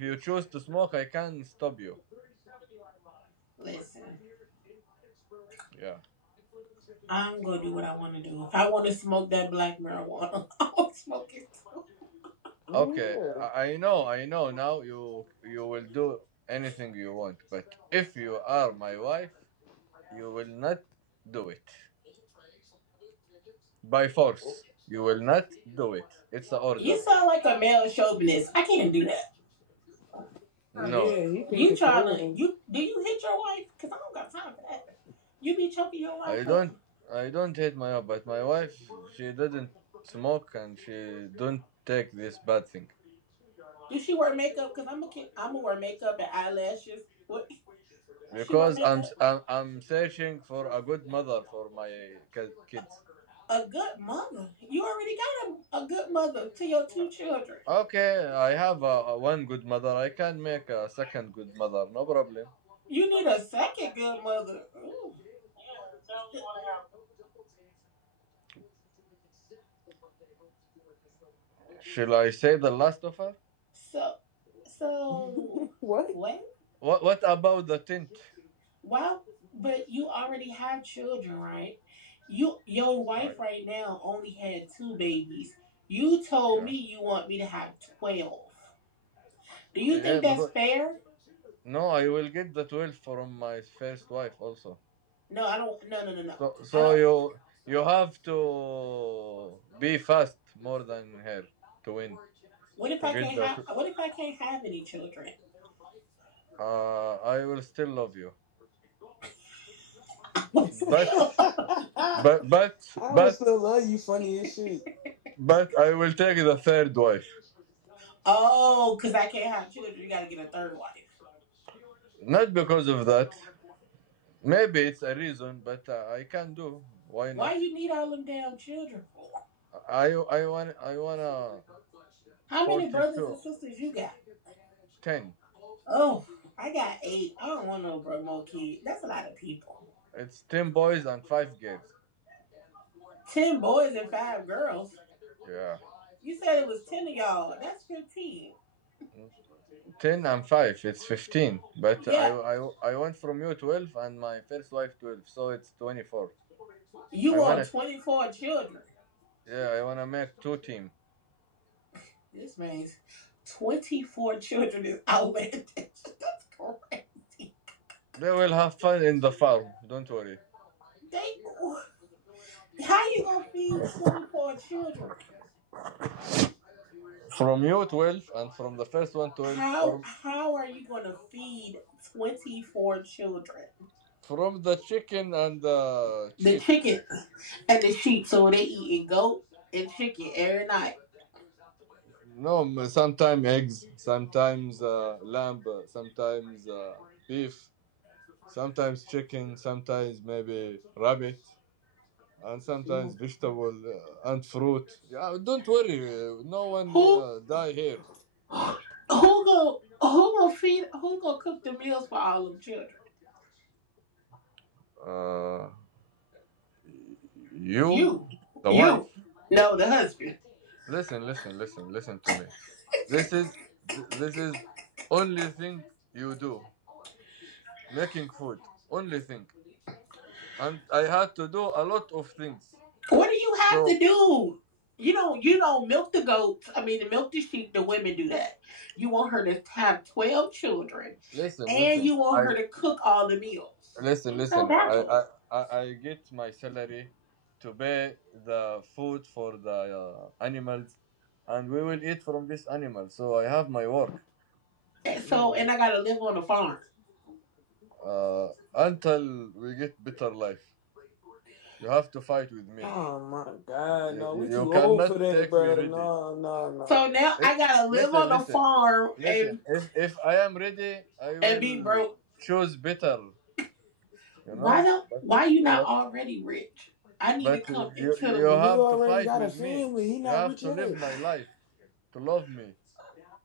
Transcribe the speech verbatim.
If you choose to smoke, I can stop you. Listen. Yeah. I'm gonna do what I want to do. If I want to smoke that black marijuana, I'll smoke it too. Okay, yeah. I know, I know. Now you you will do anything you want, but if you are my wife, you will not do it by force. You will not do it. It's the order. You sound like a male chauvinist. I can't do that. No. Yeah, you you trying to you do you hit your wife? Cause I don't got time for that. You be choking your wife. I don't. I don't hate my wife, but my wife, she doesn't smoke and she don't take this bad thing. Does she wear makeup? Cause I'm a kid. I'm gonna wear makeup and eyelashes. What? Because I'm I'm I'm searching for a good mother for my kids. A good mother? You already got a, a good mother to your two children. Okay, I have a, a one good mother. I can make a second good mother. No problem. You need a second good mother. Ooh. Shall I say the last of her? So, so what? What? What? What about the tint? Well, but you already have children, right? You, your wife right now only had two babies. You told me you want me to have twelve. Do you yeah, think that's fair? No, I will get the twelve from my first wife also. No, I don't. No, no, no, no. So, so you you have to be fast more than her to win. What if I can't have? Tw- what if I can't have any children? Uh, I will still love you. but but but I but still love you, funny as shit. But I will take the third wife. Oh, because I can't have children, you gotta get a third wife. Not because of that. Maybe it's a reason, but uh, I can do. Why not? Why you need all them damn children for? I I want I wanna. How many brothers and sisters you got? Ten. Oh, I got eight. I don't want no bro more kids. That's a lot of people. It's ten boys and five girls. Ten boys and five girls? Yeah. You said it was ten of y'all. That's fifteen. Ten and five. It's fifteen. But yeah. I, I, I want from you twelve and my first wife twelve. So it's twenty-four. You I want wanna, twenty-four children? Yeah, I want to make two teams. This means twenty-four children is outlandish. That's crazy. They will have fun in the farm. Don't worry. They, how you gonna feed twenty-four children? From you twelve and from the first one twelve. How or, how are you gonna feed twenty-four children? From the chicken and the sheep. The chicken and the sheep. So they eating goat and chicken every night. No, sometimes eggs, sometimes uh, lamb, sometimes uh, beef, sometimes chicken, sometimes maybe rabbit, and sometimes Ooh. vegetable uh, and fruit. Yeah, don't worry, no one who, uh, die here. Who go? Who gonna feed? Who gonna cook the meals for all them children? Uh, you, you, the you. wife. No, the husband. Listen, listen, listen, listen to me. This is this is only thing you do. Making food, only thing. And I had to do a lot of things. What do you have so, to do? You don't you don't milk the goats. I mean, to milk the sheep. The women do that. You want her to have twelve children, listen, and listen, you want I, her to cook all the meals. Listen, listen. I, I I I get my salary to pay the food for the uh, animals, and we will eat from this animal. So I have my work. And so, and I gotta live on the farm. Uh, until we get better life. You have to fight with me. Oh my God, no, we you too old for that, brother. No, no, no. So now if, I gotta live listen, on the listen, farm listen. and if if I am ready, I will and be broke. Choose better. You know? Why don't? But, why you not but, already rich? I need but to come you, into you the have you to fight with me. He you have to live my life, to love me.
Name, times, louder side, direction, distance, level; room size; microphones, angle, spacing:
voice 1, 0.0-2.0 5.8-6.0 12.7-16.2 16.5-17.6 17.9-19.3 20.1-20.8 21.3-21.8 23.8-24.6 24.9-26.0 26.3-27.0 30.7-31.1 36.3-36.7 37.1-39.7 40.1-41.6 41.9-42.9 48.3-52.9 57.7-62.5 71.8-73.3 76.8-78.3 83.2-83.3 86.5-86.7 89.9-90.5 91.7-94.8 96.4-97.3 97.7-100.3 100.6-101.5 101.9-102.2 103.0-103.5 106.6-108.3 110.9-111.1 112.2-113.3 115.0-115.1 115.4-117.4 122.2-123.5 124.4-126.8 127.1-127.5 129.7-131.6 132.7-133.3 135.0-135.3 140.1-141.8 145.5-145.8 149.2-149.3 150.0-156.3 157.3-157.7 159.5-160.9 168.2-170.4 173.7-174.3 174.9-175.2 175.7-176.5 177.2-180.0 184.2-186.6 192.3-197.0 197.3-197.6 198.6-201.3 202.4-204.8 205.1-208.0 215.0-215.7 216.9-218.1 218.6-219.0 220.9-222.5 223.1-223.5 223.9-224.6 225.1-225.8 226.1-226.6 227.9-228.6 228.9-229.4 230.6-232.6 233.7-233.9 241.3-242.5 242.8-243.0 244.0-245.2 245.5-247.1 247.6-250.9 251.5-254.1 258.0-260.6 261.8-262.9 264.1-266.1 267.4-267.5 267.9-268.6 269.2-272.1 272.4-273.3 274.5-274.8 275.1-275.2 275.7-275.9 277.4-278.8 279.1-279.8 280.2-281.5 282.2-282.7, right 12 dB, 80° right, 2.7 m, -28 dB
voice 2, 2.5-2.9 3.8-4.1 5.3-5.5 6.5-6.6 7.6-7.7 7.9-8.0 8.4-8.5 12.7-13.4 20.1-20.2 24.9-25.1 30.8-32.4 38.3-38.4 41.1-41.4 43.6-43.9 45.5-45.6 48.3-48.4 65.8-65.9 66.6-67.0 71.9-72.0 75.1-76.1 87.6-87.7 89.5-89.6 102.1-102.3 105.8-105.9 109.0-109.1 110.5-112.3 113.0-114.8 117.9-118.0 119.8-119.9 120.2-120.3 121.2-121.3 121.8-121.9 131.9-132.0 135.6-135.8 137.4-137.5 137.7-137.9 138.3-138.4 143.0-143.1 145.2-145.3 145.8-146.1 156.9-157.1 172.3-172.8 174.7-174.8 177.0-177.2 181.1-181.5 189.9-190.0 191.6-191.7 197.0-197.1 202.9-203.1 223.9-224.1 224.6-224.7 227.0-227.1 255.2-255.5 261.0-261.4 262.8-266.9 278.5-281.0, left 12 dB, 85° left, 2.0 m, -30 dB
voice 3, 3.6-4.2 7.1-11.4 15.7-15.8 26.8-29.2 30.1-30.2 30.8-33.6 33.9-34.8 35.4-36.6 43.9-47.0 47.3-47.4 48.5-49.1 53.5-57.6 61.0-61.1 62.9-65.1 65.6-66.8 73.9-74.1 74.8-75.6 76.1-76.4 78.8-79.2 79.5-81.7 82.3-85.5 85.9-87.7 88.0-88.4 89.5-90.9 95.3-96.4 96.7-96.9 102.8-105.3 109.5-109.7 110.3-110.4 110.9-111.2 118.0-120.9 127.4-129.3 132.5-134.1 135.9-136.2 136.6-139.6 143.3-144.9 146.2-148.5 152.1-152.3 157.1-158.8 162.3-163.2 163.5-165.5 166.2-166.3 166.6-166.7 171.1-171.8 172.4-175.1 179.4-181.7 182.1-183.6 186.4-189.4 189.7-190.9 206.9-207.2 208.5-209.7 210.0-212.8 217.9-218.2 218.7-219.0 219.5-220.3 220.8-221.0 221.4-221.5 222.3-223.0 223.9-224.2 227.3-228.0 230.3-230.7 233.0-234.5 235.0-241.4 241.7-243.7 244.5-245.1 255.0-256.7 261.6-261.8 262.9-263.1 266.9-269.5 271.4-272.1 274.5-276.6 277.2-278.7 280.9-281.3 283.0-283.1, equal, 20° left, 1.9 m, -27 dB
8.3 x 5.4 x 2.7 m
omnidirectional pair, 4.8 m